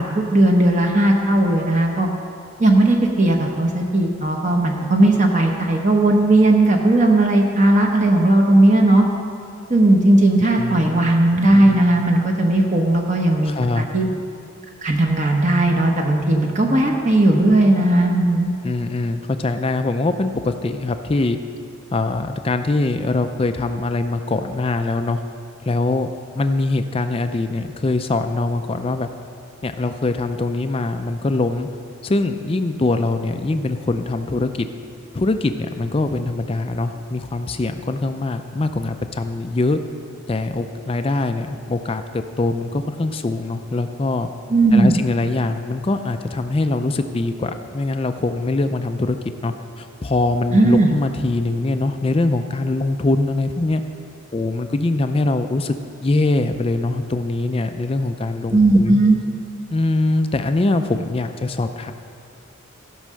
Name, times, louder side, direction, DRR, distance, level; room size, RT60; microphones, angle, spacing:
voice 1, 0.0-2.1 2.6-9.1 9.7-14.1 14.8-18.5 44.5-44.9 50.5-50.9 58.5-59.2, right 1 dB, 35° right, 1 dB, 0.8 m, -16 dB
voice 2, 10.6-11.1 13.5-13.9 18.6-21.4 21.9-25.2 25.6-26.1 26.4-29.1 29.6-31.7 32.0-34.7 35.1-39.8 40.3-44.3 44.7-49.2 49.4-53.8 54.3-58.9 59.7-61.9, left 2 dB, 25° left, 8 dB, 0.4 m, -22 dB
15.5 x 5.5 x 6.3 m, 2.5 s
head